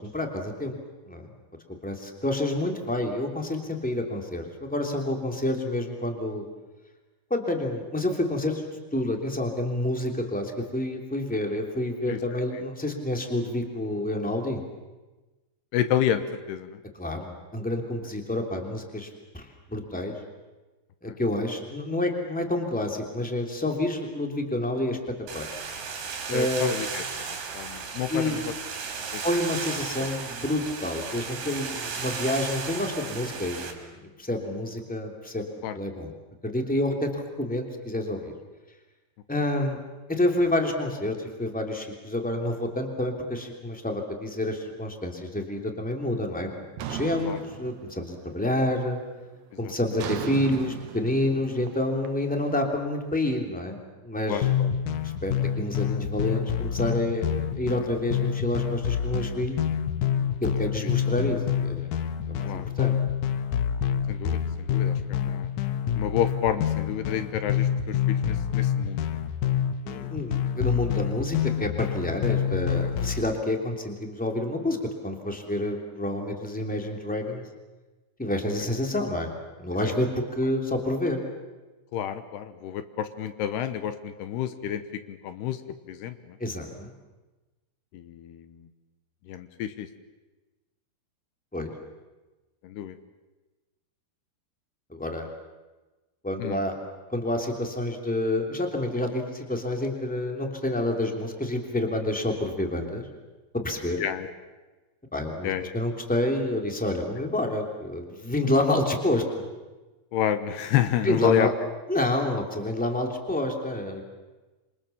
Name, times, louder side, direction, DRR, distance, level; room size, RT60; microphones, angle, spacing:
voice 1, 0.0-0.8 1.1-1.3 1.7-6.5 7.3-14.6 17.0-19.1 19.3-20.1 21.0-25.0 25.3-25.5 26.3-26.7 28.1-28.4 29.2-35.4 35.7-36.1 36.4-38.3 39.3-39.8 40.1-46.5 46.9-49.0 49.6-53.8 54.0-54.7 55.2-59.6 60.4-61.9 62.3-63.0 69.8-74.8 75.0-77.4 78.2-79.3 79.6-80.1 80.4-81.3 86.4-86.9 91.5-91.7 94.9-95.3 96.2-96.8 97.1-103.1 103.5-104.0 105.1-109.4 111.0-111.5 111.9-114.0, left 1 dB, 5° left, 3 dB, 2.1 m, -28 dB
voice 2, 15.7-16.8 21.1-21.2 26.3-27.0 27.5-28.5 29.1-29.2 30.0-30.1 35.6-35.8 47.2-47.4 49.6-49.7 54.3-54.7 60.8-60.9 62.5-62.9 64.1-65.5 66.0-69.2 78.6-78.7 79.8-79.9 81.9-85.6 85.9-86.4 87.9-88.7 89.3-89.9 92.6-93.0 96.4-96.6 104.0-104.3 105.4-105.7 110.1-111.5, left 10 dB, 75° left, 11 dB, 2.9 m, -29 dB
sound 1, 25.3-33.7, right 5 dB, 60° right, 4.8 m, -35 dB
sound 2, 46.8-48.3 48.7-49.1 50.0-53.0, right 9 dB, 85° right, 1.6 m, -37 dB
sound 3, 54.4-73.2, left 9 dB, 90° left, 1.7 m, -27 dB
27.0 x 26.0 x 7.3 m, 1.2 s
omnidirectional pair, 5.1 m